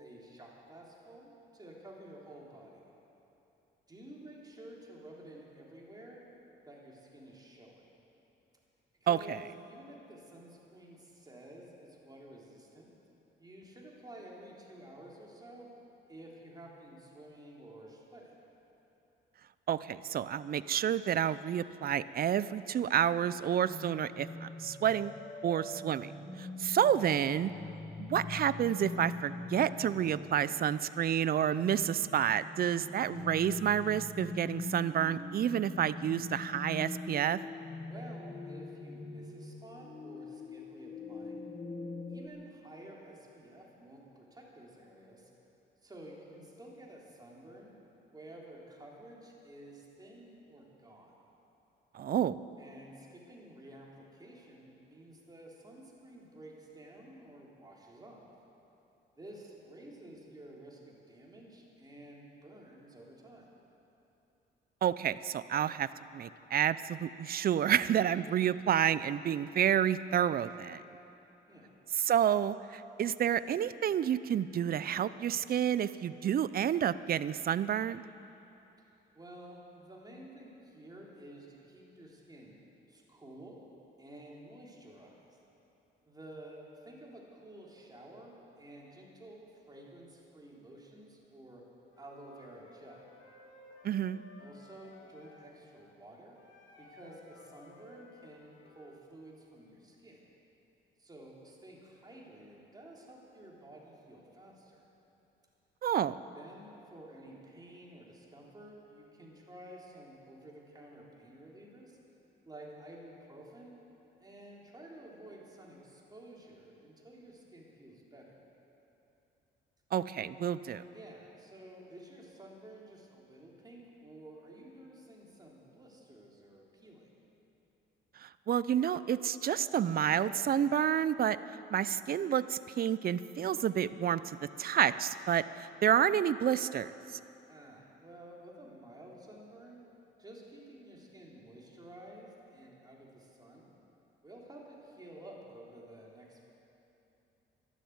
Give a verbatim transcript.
a shot glass foam to cover your whole body. Do make sure to rub it in everywhere that your skin is showing. Okay. Because even if the sunscreen says it's water resistant, you should apply every two hours or so if you have been swimming or sweating. Okay, so I'll make sure that I'll reapply every two hours or sooner if I'm sweating or swimming. So then, what happens if I forget to reapply sunscreen or miss a spot? Does that raise my risk of getting sunburned even if I used a high S P F? Well, if you miss a spot or skip reapplying, even higher S P F won't protect those areas. So you can still get a sunburn wherever coverage is thin or gone. Oh, And skipping reapplication means the sunscreen breaks down or washes off. This raises your risk of damage and burns over time. okay, so I'll have to make absolutely sure that I'm reapplying and being very thorough then. Yeah. So, is there anything you can do to help your skin if you do end up getting sunburned? Well, the main thing here is to keep your skin cool and moisturized. The think of a cool shower and gentle fragrance-free lotions or aloe vera gel. Hmm. Also, drink extra water because a sunburn can pull fluids from your skin. So, staying hydrated does help your body heal faster. Oh, Then, for any pain or discomfort, you can try some over the counter pain relievers like ibuprofen and try to avoid sun exposure until your skin feels better. okay, will do. Yeah, so is your sunburn just a little pink or are you noticing some blisters or peeling? Well, you know, it's just a mild sunburn, but my skin looks pink and feels a bit warm to the touch, but there aren't any blisters. Ah, well, with a mild sunburn, just keeping your skin moisturized and out of the sun will help it heal up over the next week.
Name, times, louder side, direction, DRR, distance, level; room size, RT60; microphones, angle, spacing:
voice 1, 0.0-2.8 3.9-6.3 6.6-7.8 9.0-12.9 13.4-15.7 16.1-18.3 26.3-26.4 37.8-41.5 42.1-45.3 45.8-47.8 48.1-51.1 52.6-58.3 59.2-63.6 70.4-71.1 71.5-71.8 78.8-82.6 82.9-83.6 84.0-85.4 86.1-91.6 92.0-93.1 94.4-96.4 96.8-100.2 101.0-104.9 106.3-112.0 112.4-113.8 114.2-118.4 120.9-127.1 137.5-139.8 140.2-143.7 144.2-146.4, right 1 dB, 20° right, -3 dB, 3.6 m, -52 dB
voice 2, 9.1-9.4 19.7-25.1 25.4-26.1 26.6-27.5 28.0-37.4 51.9-52.4 64.8-65.9 66.1-70.8 72.0-78.0 93.8-94.2 105.8-106.2 119.9-120.8 128.2-131.4 131.7-136.9, right 9 dB, 50° right, 16 dB, 0.5 m, -29 dB
sound 1, 23.7-42.3, left 3 dB, 25° left, 1.5 m, -43 dB
Wind instrument woodwind instrument, 91.9-95.5 96.4-98.9, left 3 dB, 80° left, 3.1 m, -57 dB
13.0 x 11.5 x 9.4 m, 3.0 s
cardioid pair, 90°, 20 cm